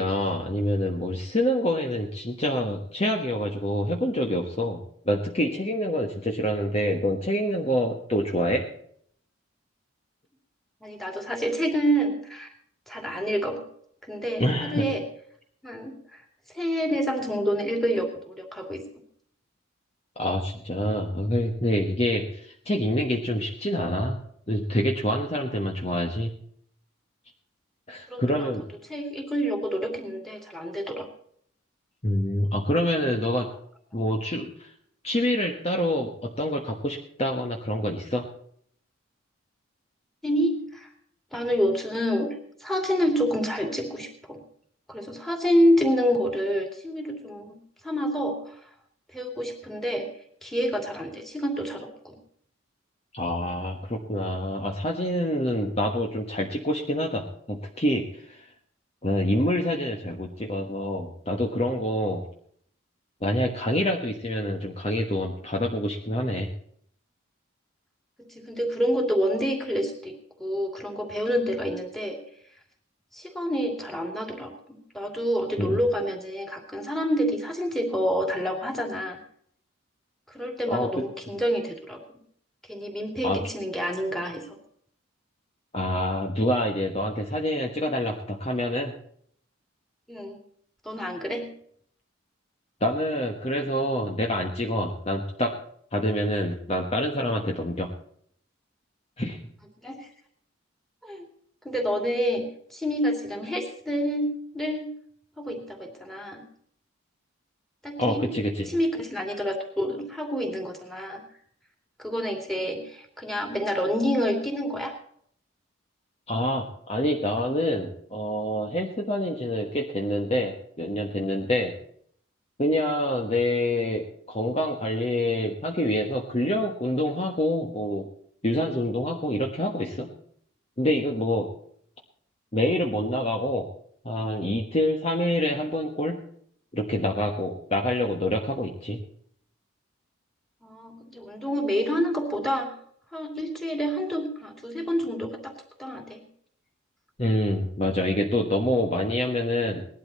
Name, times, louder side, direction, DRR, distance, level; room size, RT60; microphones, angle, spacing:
voice 1, 0.0-8.6 14.4-14.8 20.2-24.2 24.5-26.3 27.9-28.6 32.0-33.5 33.9-34.7 35.0-38.3 41.3-41.4 53.1-58.5 59.0-62.2 63.2-66.5 75.6-75.8 80.7-80.9 83.2-83.4 85.7-88.9 92.8-95.5 95.9-97.9 99.2-99.5 108.0-108.7 116.3-121.7 122.6-128.1 128.4-130.1 130.8-131.5 132.5-133.7 134.0-136.2 136.7-139.0 147.2-149.8, left 1 dB, 30° left, 2 dB, 1.2 m, -26 dB
voice 2, 10.8-12.5 12.9-13.6 14.0-15.0 15.6-15.9 16.5-18.8 28.1-28.5 28.9-31.1 40.2-40.9 41.3-42.3 42.6-44.4 44.9-47.6 47.8-48.4 49.1-50.1 50.4-52.2 68.2-72.2 73.1-79.2 80.3-82.0 82.7-84.4 90.1-90.4 90.8-91.5 99.8-100.0 101.0-101.2 101.6-102.4 102.7-104.9 105.4-106.4 107.8-108.3 108.7-111.2 112.0-114.9 140.6-142.7 143.1-145.5 145.8-146.2, equal, ahead, 3 dB, 2.6 m, -28 dB
19.0 x 12.0 x 4.2 m, 0.63 s
head